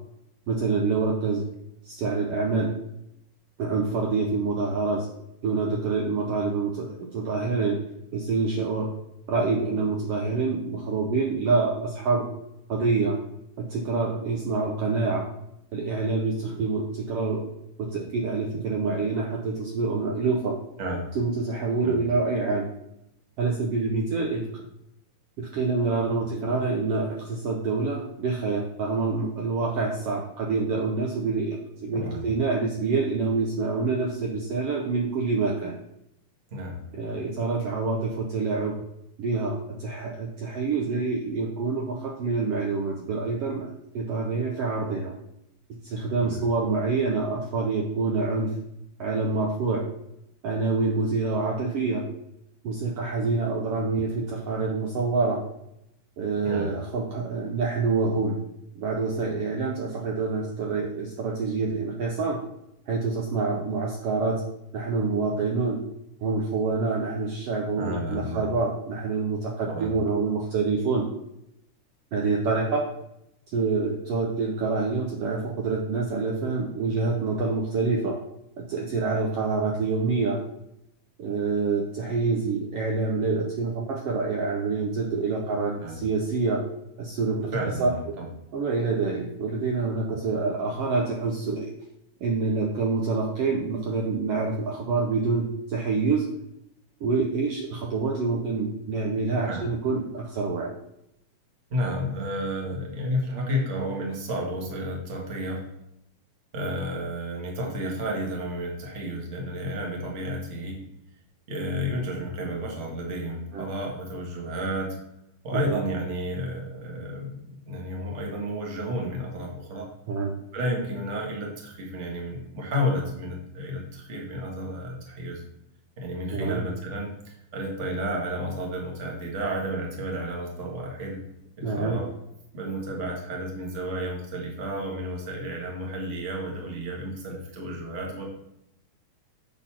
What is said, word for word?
مثلا لو ركز على الأعمال الفردية في المظاهرات دون ذكر المطالب المتظاهرين فسينشأ رأي بأن المتظاهرين مخروبين لا أصحاب قضية. التكرار يصنع القناعة. الإعلام يستخدم التكرار والتأكيد على فكرة معينة حتى تصبح مألوفة ثم تتحول إلى رأي عام. على سبيل المثال إذ قيل مرارا وتكرارا إن اقتصاد الدولة بخير رغم الواقع الصعب، قد يبدأ الناس بالاقتناع نسبيا إنهم يسمعون نفس الرسالة من كل مكان. نعم. إثارة العواطف والتلاعب بها. التحيز لا يكون فقط من المعلومات بل أيضا إطارها في عرضها. استخدام صور معينة، أطفال يكون عنف، علم مرفوع، عناوين مثيرة وعاطفية، موسيقى حزينة أو درامية في التقارير المصورة. خلق نحن وهم. بعض وسائل الإعلام تعتقد أن استراتيجية الانقسام حيث تصنع معسكرات: نحن المواطنون هم الخونة، نحن الشعب هم النخبة، نحن المتقدمون هم المختلفون. هذه الطريقة تؤدي الكراهية وتضعف قدرة الناس على فهم وجهات نظر مختلفة. التأثير على القرارات اليومية. التحيز الإعلام لا يؤثر فقط في الرأي العام بل يمتد إلى القرارات السياسية، السلوك الاقتصادي وما إلى ذلك. ولدينا هناك سؤال آخر: هل تحس إننا كمتلقين نقدر نعرف الأخبار بدون تحيز؟ وإيش الخطوات اللي ممكن نعملها عشان نكون أكثر وعي؟ نعم. آه، يعني في الحقيقة هو من الصعب الوصول إلى التغطية آه، يعني تغطية خالية تماما من التحيز، لأن الإعلام بطبيعته ي- ينتج من قبل البشر لديهم آراء وتوجهات، وأيضا يعني آه، يعني هم أيضا موجهون من أطراف أخرى، نعم. فلا يمكننا إلا التخفيف من يعني من محاولة من الت- إلى التخفيف من أثر التحيز، يعني من خلال نعم. مثلا الاطلاع على مصادر متعددة، عدم الاعتماد على مصدر واحد في نعم. الخبر، بل متابعة الحدث من زوايا مختلفة ومن وسائل إعلام محلية ودولية بمختلف التوجهات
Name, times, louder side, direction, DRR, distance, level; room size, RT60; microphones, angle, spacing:
voice 1, 0.5-1.5 1.8-2.7 3.6-5.1 5.4-7.8 8.1-8.9 9.3-12.3 12.7-13.2 13.6-15.3 15.7-17.5 17.8-20.6 21.1-22.6 23.4-24.6 25.4-35.8 36.9-38.7 39.2-45.1 45.7-48.5 49.0-49.9 50.4-52.0 52.6-55.4 56.2-58.4 58.7-62.4 62.9-64.4 64.7-65.8 66.2-71.1 72.1-72.8 73.5-78.2 78.6-80.4 81.2-86.6 87.0-87.5 87.8-87.9 88.5-91.7 92.2-96.3 97.0-100.7 113.5-113.7 115.5-115.7 120.1-120.3 126.3-126.6 131.6-132.0, right 4 dB, 70° right, 0 dB, 1.6 m, -26 dB
voice 2, 31.9-32.2 36.5-36.8 46.2-46.4 56.4-56.7 67.8-68.5 69.7-69.9 85.8-86.0 87.5-88.2 99.4-99.6 101.7-105.6 106.5-110.8 111.5-114.9 115.4-117.4 117.7-119.9 120.5-125.4 126.0-131.2 131.6-132.1 132.5-138.3, equal, 30° right, -1 dB, 1.5 m, -31 dB
8.2 x 4.0 x 5.8 m, 0.81 s
omnidirectional pair, 3.3 m